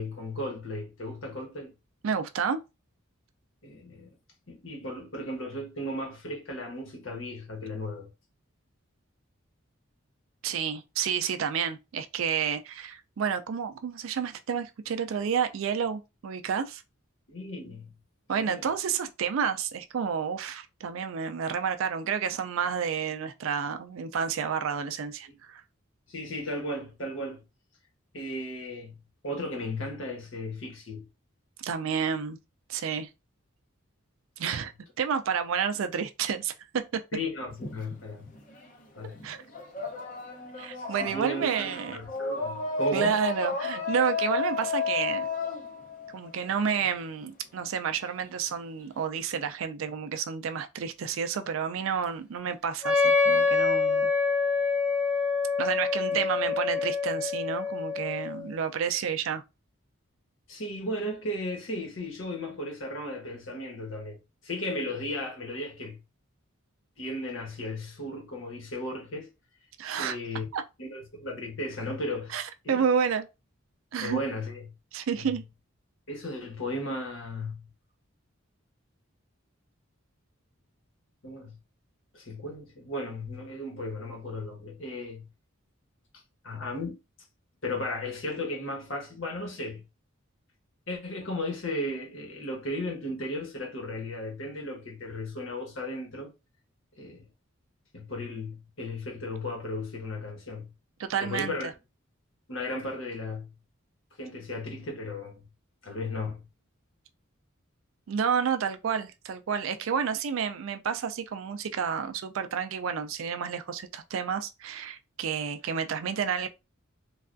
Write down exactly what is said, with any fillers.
con Coldplay. ¿Te gusta Coldplay? Me gusta. Eh, y por, por ejemplo, yo tengo más fresca la música vieja que la nueva. Sí, sí, sí, también. Es que, bueno, ¿cómo, cómo se llama este tema que escuché el otro día? Yellow, ¿ubicás? Sí, Bueno, sí, todos esos temas es como, uff, también me, me remarcaron. Creo que son más de nuestra infancia barra adolescencia. sí, sí, tal cual, tal cual. Eh, otro que me encanta es eh, Fix You. También, sí. Temas para ponerse tristes. Sí, no, sí, no, para- para- Bueno, igual muy me... ¿Cómo, cómo? Claro. No, que igual me pasa que como que no me... mm, No sé, mayormente son, o dice la gente, como que son temas tristes y eso, pero a mí no, no me pasa así, como que no... No sé, no es que un tema me pone triste en sí, ¿no? Como que lo aprecio y ya. Sí, bueno, es que sí, sí, yo voy más por esa rama de pensamiento también. Sí que hay melodías, melodías que tienden hacia el sur, como dice Borges, eh, tienden al sur la tristeza, ¿no? Pero Es muy eh, buena. es buena, sí. Eh, Sí. eso del poema, ¿cómo es? Secuencia. Bueno, no es un poema, no me acuerdo el nombre. Eh, a, a mí, pero para, es cierto que es más fácil, bueno, no sé. Es, es como dice, eh, lo que vive en tu interior será tu realidad, depende de lo que te resuena a vos adentro, eh, es por el, el efecto que pueda producir una canción. Que por ahí para Totalmente. una gran parte de la gente sea triste, pero tal vez no. No, no, tal cual, tal cual. Es que bueno, sí, me, me pasa así con música súper tranqui, bueno, sin ir más lejos estos temas que, que me transmiten algo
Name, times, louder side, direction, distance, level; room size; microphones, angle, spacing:
voice 1, 0.0-1.7 3.6-4.1 4.5-8.1 17.3-17.9 18.3-18.7 26.1-27.4 28.1-29.0 29.2-31.0 37.1-38.3 38.9-39.3 40.8-43.1 56.1-56.2 60.5-64.2 64.4-66.0 67.0-69.3 70.0-70.5 70.8-72.4 72.6-72.8 74.0-74.7 75.1-75.3 76.1-77.7 81.2-81.6 82.1-85.3 86.4-87.0 87.6-89.8 90.9-96.3 97.0-97.3 97.9-100.7 101.2-101.7 102.5-103.5 104.2-105.4 105.8-106.4, left 1 dB, 65° left, 1.0 m, -35 dB
voice 2, 2.0-2.6 10.4-16.8 18.3-25.6 31.6-32.4 32.7-33.1 34.4-34.7 35.0-36.5 39.2-39.4 40.6-42.0 42.9-45.3 46.1-54.1 55.6-59.4 69.8-70.2 70.5-70.6 72.3-73.3 73.9-74.2 74.9-75.4 101.0-101.6 108.1-116.5, right 7 dB, 75° right, 0.4 m, -30 dB
sound 1, 37.5-38.8 39.1-46.9, left 4 dB, 40° left, 0.7 m, -33 dB
Wind instrument woodwind instrument, 52.8-58.5, left 4 dB, 5° right, 0.7 m, -26 dB
3.3 x 2.3 x 2.5 m
head